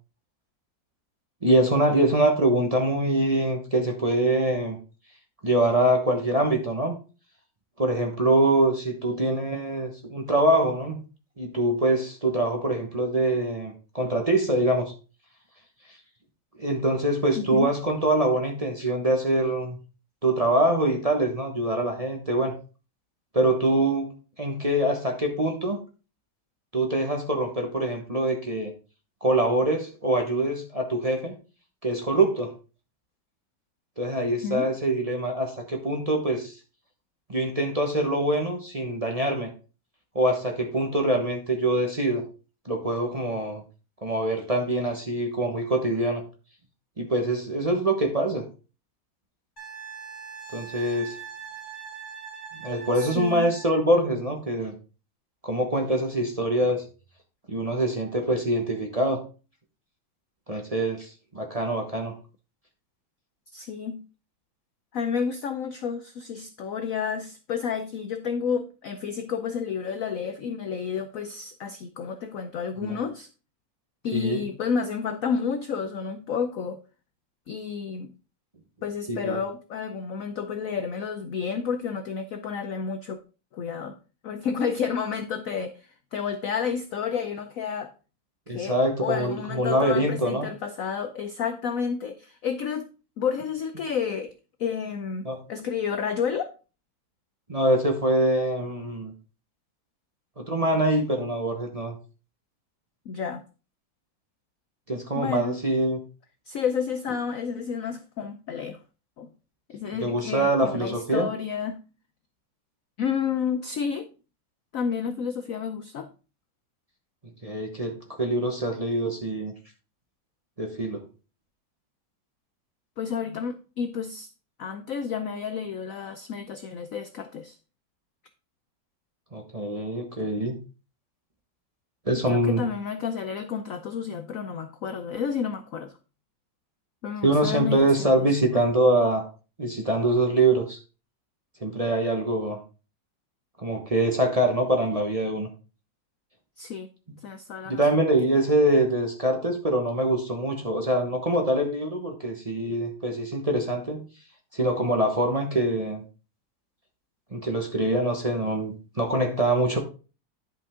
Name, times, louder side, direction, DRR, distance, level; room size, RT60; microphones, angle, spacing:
voice 1, 1.4-4.8 5.4-6.9 7.8-11.0 11.4-14.9 16.6-19.8 20.2-22.5 23.3-25.8 26.7-28.7 29.2-31.3 31.8-32.5 34.0-36.5 37.3-39.5 40.1-42.2 42.6-43.6 44.0-46.2 47.0-48.5 50.5-51.2 52.6-54.8 55.4-56.8 57.5-59.2 60.5-62.1 72.8-73.0 74.1-74.4 79.1-79.4 88.5-90.5 95.2-95.4 97.5-99.1 100.4-102.0 104.9-106.0 110.0-111.3 117.4-119.5 120.6-121.0 129.3-130.6 132.1-132.6 137.2-139.3 139.6-140.8 141.6-142.6 143.6-145.5 147.7-154.1 154.5-156.0 157.3-159.8, right 1 dB, 25° right, 2 dB, 1.0 m, -24 dB
voice 2, 17.3-17.7 34.4-34.7 52.9-53.5 63.5-64.1 64.9-73.3 74.0-76.8 77.5-78.1 78.8-83.2 83.5-84.0 84.2-87.9 88.5-92.9 93.2-94.3 94.6-96.5 103.1-103.4 105.1-105.6 106.5-108.8 109.2-109.3 109.7-111.8 113.0-114.1 114.7-116.1 123.0-124.3 124.6-127.6 132.2-135.9 137.0-138.2 146.6-146.9 147.2-147.8, left 6 dB, 65° left, 9 dB, 0.8 m, -30 dB
Wind instrument woodwind instrument, 49.6-53.8 56.5-56.6, right 7 dB, 30° left, 4.0 m, -41 dB
10.5 x 5.4 x 3.6 m, 0.33 s
omnidirectional pair, 2.1 m